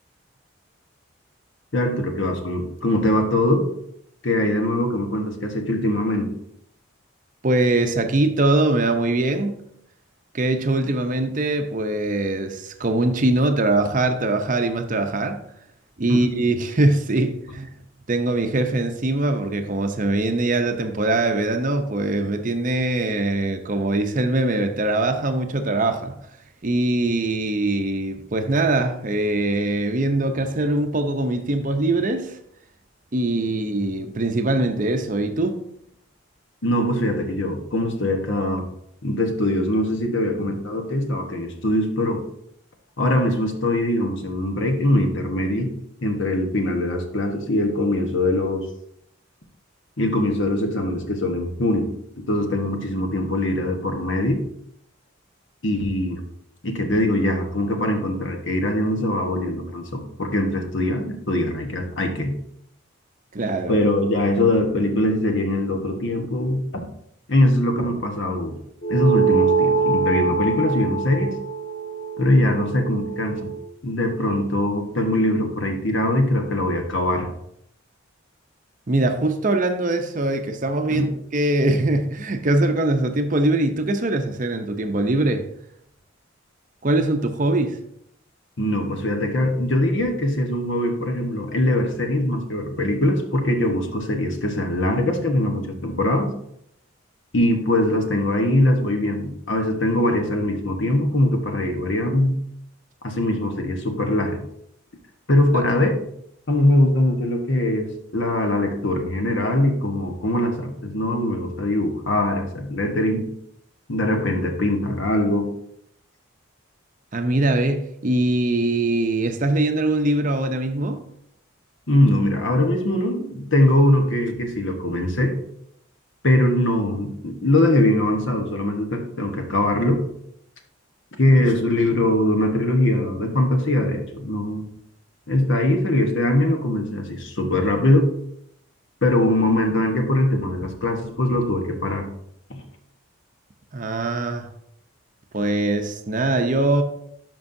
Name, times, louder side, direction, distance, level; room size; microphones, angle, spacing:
voice 1, 1.7-3.7 4.2-6.3 16.1-16.2 36.6-38.6 39.0-42.2 43.0-45.7 46.0-48.7 50.0-51.9 52.2-54.4 55.6-56.2 56.6-62.4 63.7-66.9 67.3-68.6 68.9-71.3 72.2-73.5 73.8-77.3 80.9-81.1 88.6-96.3 97.3-102.4 103.0-104.4 105.3-105.9 106.5-113.3 113.9-115.5 121.9-125.3 126.2-130.0 131.2-134.7 135.3-138.1 139.0-142.1 142.5-142.6, left 1 dB, 60° left, 1.1 m, -22 dB
voice 2, 7.4-9.6 10.3-15.4 16.0-17.7 18.1-26.2 26.6-32.4 33.1-35.6 63.3-63.8 78.9-85.5 86.8-87.8 105.5-105.6 117.1-121.0 143.7-144.5 145.3-146.8, right 2 dB, 40° right, 0.6 m, -22 dB
sound 1, 68.8-73.6, right 5 dB, 30° left, 0.6 m, -23 dB
11.0 x 5.3 x 2.7 m
head